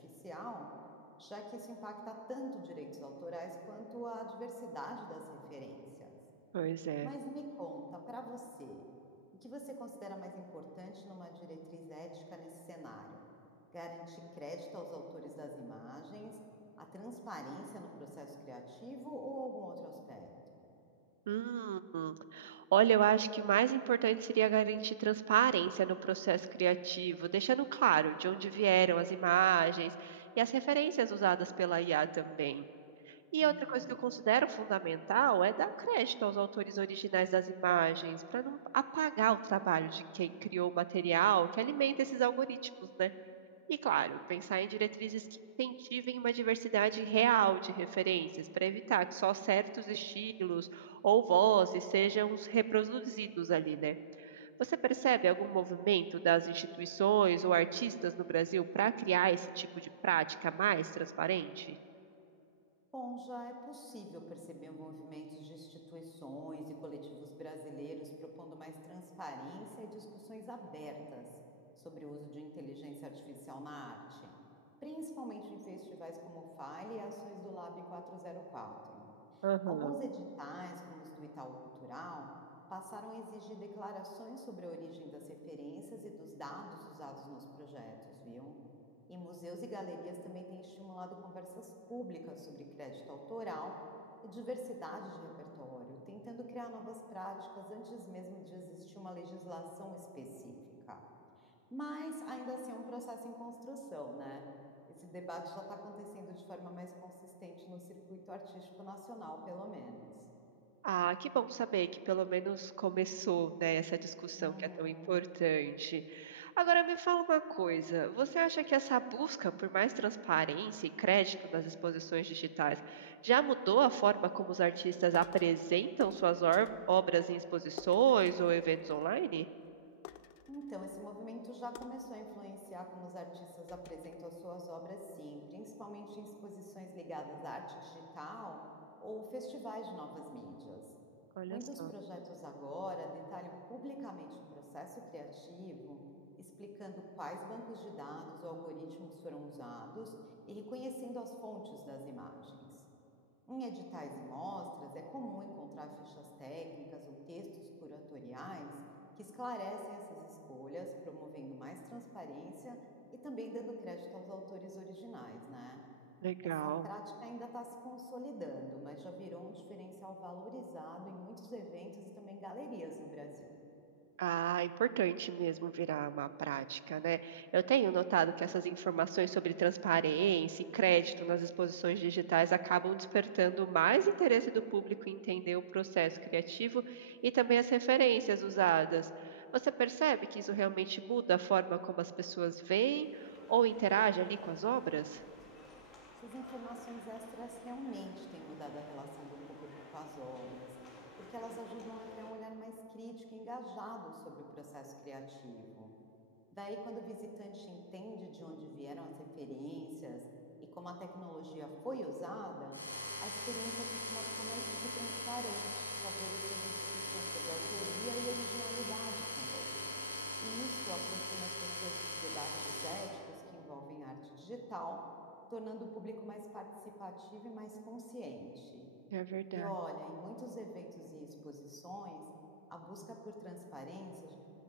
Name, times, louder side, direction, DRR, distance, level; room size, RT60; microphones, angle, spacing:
voice 1, 0.2-0.7 1.2-6.2 7.0-8.8 9.4-13.2 13.7-16.3 16.8-20.3 20.6-20.7 33.4-33.9 62.9-71.3 71.8-74.3 74.8-79.1 79.4-82.3 82.7-88.6 89.1-93.8 94.2-100.5 100.9-101.0 101.4-104.4 105.0-107.1 107.4-110.1 114.4-115.2 130.5-138.6 139.0-140.8 141.5-146.0 146.6-150.1 150.5-152.7 153.5-158.7 159.2-162.8 163.2-165.8 166.4-173.6 196.2-200.7 201.3-205.9 206.5-210.2 210.7-212.8 213.2-225.0 225.5-226.7 227.0-228.9 229.5-232.2 232.7-234.3, equal, 5° right, 0 dB, 2.1 m, -46 dB
voice 2, 6.5-7.1 21.3-32.6 33.1-43.1 43.7-45.3 45.6-61.8 79.4-80.0 110.8-129.5 141.4-141.9 166.2-166.9 174.2-195.2 229.1-229.8, right 11 dB, 60° right, 18 dB, 0.4 m, -31 dB
sound 1, 125.1-125.6 126.0-126.9 127.8-129.4 129.7-129.8 130.0-131.0 131.7-132.7 133.2-133.3 133.7-134.1, left 14 dB, 45° left, 0.4 m, -51 dB
sound 2, 192.5-202.3, left 2 dB, 20° left, 2.8 m, -57 dB
sound 3, 212.7-223.1, left 1 dB, 90° left, 1.1 m, -41 dB
16.0 x 7.7 x 9.2 m, 2.8 s
figure-of-eight pair, 90°, 0 cm